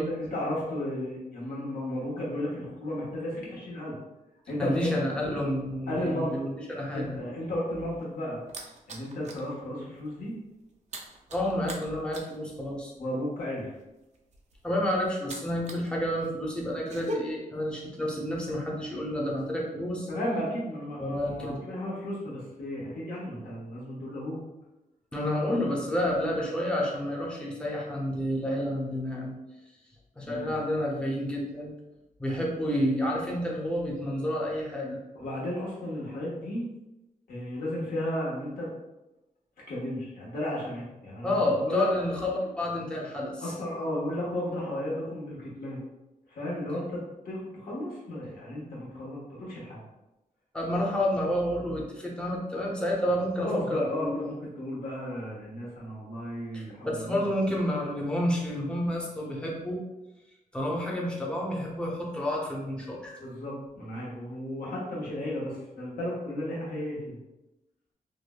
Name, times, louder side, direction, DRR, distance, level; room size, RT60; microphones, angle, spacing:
voice 1, 0.1-3.9 4.5-4.8 5.9-6.4 6.9-8.4 8.9-10.3 13.0-13.7 20.1-24.4 30.2-30.5 35.1-36.6 37.3-38.7 39.7-41.9 43.4-45.8 46.3-49.8 53.4-57.3 63.2-67.2, left 1 dB, 80° left, -5 dB, 1.2 m, -34 dB
voice 2, 4.6-7.2 11.3-12.9 14.6-20.1 21.0-21.6 25.1-29.3 30.2-31.7 32.2-35.0 41.2-43.5 50.5-54.3 56.5-59.8 60.5-63.2, left 1 dB, 5° left, -3 dB, 0.6 m, -29 dB
hand san bottle, 7.7-9.5 9.8-10.1 10.3-15.9 16.2-17.1, right 1 dB, 50° right, 0.5 m, -42 dB
5.0 x 2.0 x 2.2 m, 0.98 s
wide cardioid pair, 150°, 15 cm